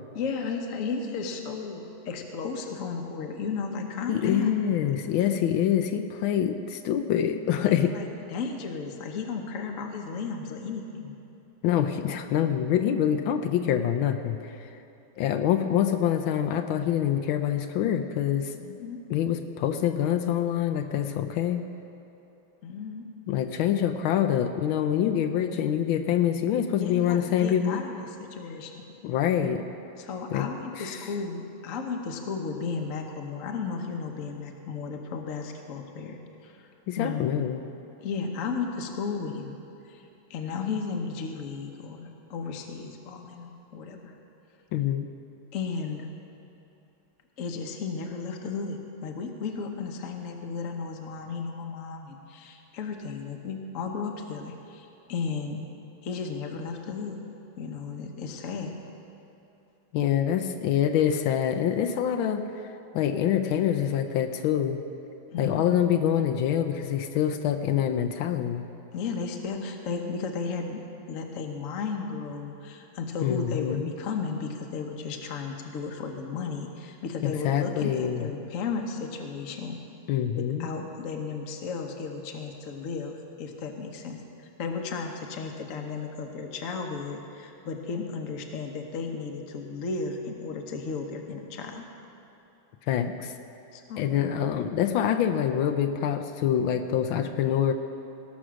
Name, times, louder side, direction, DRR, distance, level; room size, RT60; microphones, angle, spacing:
voice 1, 0.1-4.5 5.2-5.5 7.6-11.2 18.5-19.0 22.6-23.1 26.7-28.8 30.0-36.7 37.0-37.4 38.0-39.6 39.9-40.0 40.3-44.2 45.5-46.1 47.4-55.6 56.0-57.2 57.6-58.7 65.3-65.6 68.9-70.8 71.1-79.8 80.3-91.8 93.7-94.2, left 5 dB, 50° left, 3 dB, 1.1 m, -34 dB
voice 2, 4.1-7.9 11.6-14.4 15.2-18.5 19.1-21.6 23.3-27.8 29.0-29.6 30.3-30.5 30.8-31.0 36.9-37.6 44.7-45.1 59.9-62.4 62.9-64.8 65.4-68.6 73.2-73.9 77.2-78.3 80.1-80.7 92.9-93.3 94.0-97.7, left 10 dB, 80° left, 6 dB, 1.4 m, -25 dB
18.0 x 6.2 x 6.2 m, 2.8 s
omnidirectional pair, 2.2 m